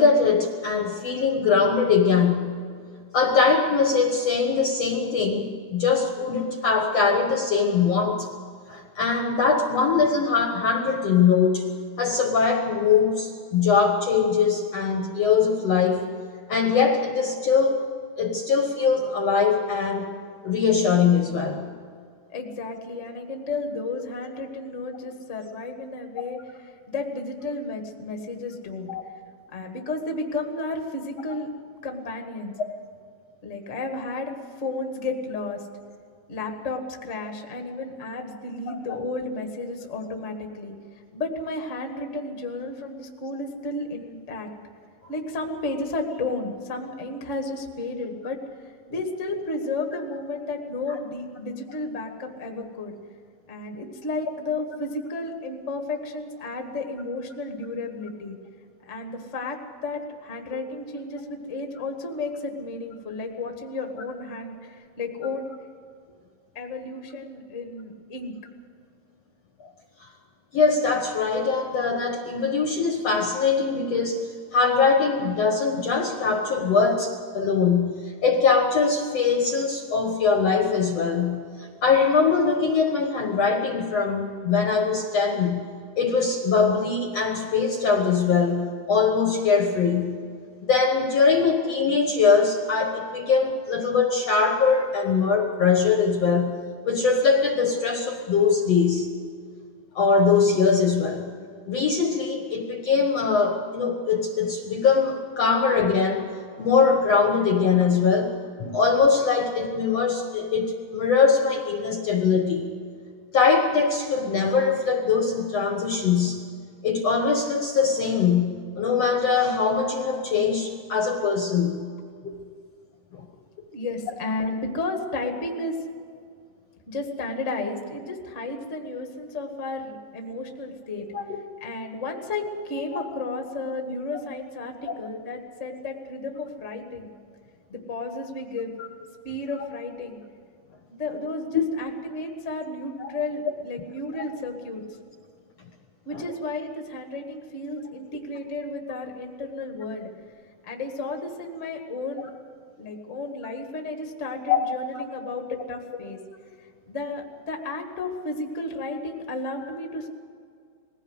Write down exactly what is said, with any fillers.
at it and feeling grounded again. A typed message saying the same thing just wouldn't have carried the same warmth. And that one little hand- handwritten note has survived moves, job changes, and years of life, and yet it is still it still feels alive and reassuring as well. Exactly, and I can tell those handwritten notes just survive in a way that digital mes- messages don't, uh, because they become our physical companions. Like, I have had phones get lost, laptops crash, and even apps delete the old messages automatically. But my handwritten journal from the school is still intact. Like, some pages are torn, some ink has just faded, but they still preserve the moment that no di- digital backup ever could. And it's like the physical imperfections add the emotional durability, and the fact that handwriting changes with age also makes it meaningful, like watching your own hand, like own evolution in ink. Yes, that's right, and uh, that evolution is fascinating because handwriting doesn't just capture words alone, it captures phases of your life as well. I remember looking at my handwriting from when I was ten. It was bubbly and spaced out as well, almost carefree. Then, during my teenage years, I, it became a little bit sharper and more pressured as well, which reflected the stress of those days or those years as well. Recently, it became, uh, you know, it's it's become calmer again, more grounded again as well. Almost like it mirrors it mirrors my inner stability. Typed text could never reflect those transitions. It always looks the same, no matter how much you have changed as a person. Yes, and because typing is just standardized, it just hides the nuisance of our emotional state. And once I came across a neuroscience article that said that rhythm of writing, the pauses we give, speed of writing, the, those just activates our neutral, like neural circuits, which is why this handwriting feels integrated with our internal world. And I saw this in my own, like own life when I just started journaling about a tough phase. The the act of physical writing allowed me to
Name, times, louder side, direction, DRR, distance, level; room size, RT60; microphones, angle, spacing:
voice 1, 0.0-2.6 3.1-8.3 8.7-11.6 12.0-16.0 16.5-17.8 18.2-20.1 20.4-21.7 28.9-29.0 38.7-38.8 70.0-70.1 70.5-74.2 74.5-85.6 86.0-90.2 90.6-96.6 96.8-99.1 100.0-101.3 101.7-106.3 106.6-108.3 108.6-112.7 113.3-116.5 116.8-121.8 122.2-122.3 123.2-123.3 131.1-131.4 132.9-133.0 143.0-143.1 146.1-146.2 154.5-154.6, left 5 dB, 55° left, 3 dB, 1.9 m, -22 dB
voice 2, 22.3-28.9 29.5-31.5 31.8-32.5 33.4-35.7 36.3-40.7 41.1-44.5 45.1-52.9 53.5-58.4 58.8-65.5 66.5-68.3 122.0-122.1 123.3-123.4 123.7-125.8 126.9-131.1 131.6-137.1 137.7-138.7 139.2-140.2 140.9-144.8 146.0-150.1 150.6-152.3 152.8-156.2 156.8-160.1, left 2 dB, 30° left, 3 dB, 1.4 m, -32 dB
21.0 x 17.0 x 8.1 m, 2.1 s
omnidirectional pair, 4.3 m